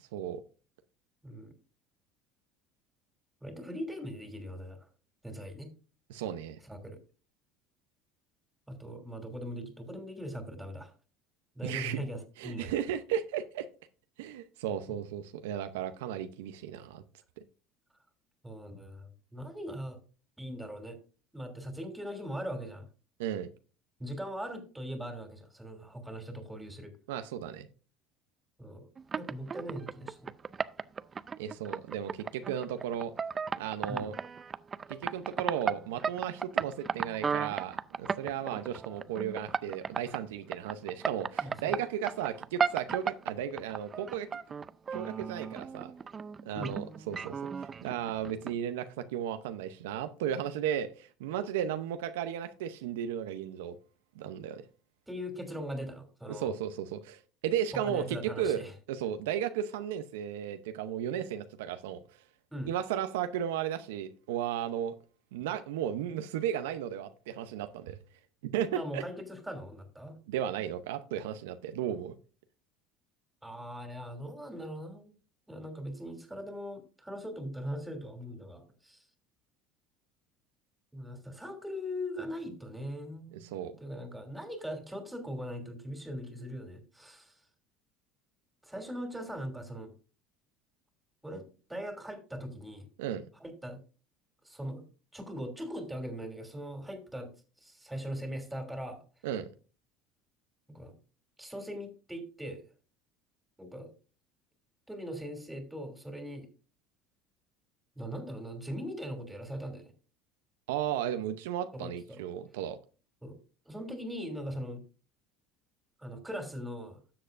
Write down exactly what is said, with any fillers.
そうん。割とフリータイムでできるようなやつがいいね。う、そうね。サークル。あと、まあ、どこでもでき、どこでもできるサークルダメだ。大学行かなきゃ意味ない。そうそうそうそう。いや、だからかなり厳しいな、つって。そうなんだよな。何がいいんだろうね。まあ、だってさ、全休の日もあるわけじゃん。うん。時間はあるといえばあるわけじゃん。その他の人と交流する。まあ、そうだね。うん。なんかもったいないような気がしてね。え、そう。でも結局のところ、あの、うん。結局のところ、まともな人との接点がないから、それはまあ女子とも交流がなくて大惨事みたいな話で、しかもまあ、大学がさ、結局さ、教学、あ、大学、あの、高校が共学じゃないからさ、あの、そうそうそう。あー別に連絡先もわかんないしな、という話で、マジで何も関わりがなくて死んでいるのが現状なんだよね。っていう結論が出たの。そそうの、そうそうそう。え、で、しかも他のやつらと話し結局、て。そう、大学さんねん生っていうかもうよねん生になっちゃったから、その、うん。今更サークルもあれだし、は、あの、な、もう、術がないのではって話になったんで、あ、もう解決不可能になった。ではないのかという話になって、どう思う？ああー、いや、どうなんだろうな。いや、なんか別にいつからでも話そうと思ったら話せるとは思うんだが、まあさサークルがないとね、とそいうかなんか何か共通項がないと厳しいような気するよね。最初のうちはさ、なんかその、俺、大学入った時に、う。うん。入った、その、直後、直後ってわけでもないんだけど、その入った最初のセメスターから、うん。なんか、基礎セミって言って、なんか、一人の先生と、それに、な、なんだろうな、ゼミみたいなことやらされたんだよね。ああ、でもうちもあったね、わかる人。一応。ただ。うん。その時に、なんかその、あの、クラスの、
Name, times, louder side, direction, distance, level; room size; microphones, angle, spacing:
voice 1, 3.4-4.8 5.2-5.7 6.6-7.0 8.7-10.9 11.5-12.7 18.4-20.0 20.4-21.0 21.3-22.9 24.0-26.9 28.6-28.9 29.1-30.3 33.9-34.1 41.4-41.8 46.5-46.8 55.1-56.5 57.7-58.7 62.5-62.7 68.7-70.2 73.4-75.1 75.5-79.0 80.9-83.5 83.8-87.3 88.6-89.9 91.2-92.9 93.4-93.8 94.4-94.8 95.1-97.3 97.6-99.0 100.7-100.9 101.4-102.6 103.6-103.9 104.9-106.5 108.0-109.9 111.7-112.2 113.2-113.4 113.6-114.8 116.0-117.0, equal, 5° right, 3.0 m, -40 dB
voice 2, 6.1-6.6 11.6-12.0 12.4-13.7 14.2-17.0 23.2-23.5 27.1-27.7 31.4-33.1 33.6-34.1 34.9-44.3 44.9-45.9 46.4-47.5 47.8-53.8 54.1-54.6 56.3-62.0 62.7-64.9 65.3-68.0 68.5-69.0 70.3-72.1 83.3-83.7 93.0-93.2 99.2-99.5 110.7-112.8, right 10 dB, 90° right, 0.7 m, -35 dB
sound 1, 29.0-40.2 40.5-41.8 42.0-48.5, right 6 dB, 30° right, 0.4 m, -35 dB
13.0 x 7.7 x 2.6 m
supercardioid pair, 95°, 0 cm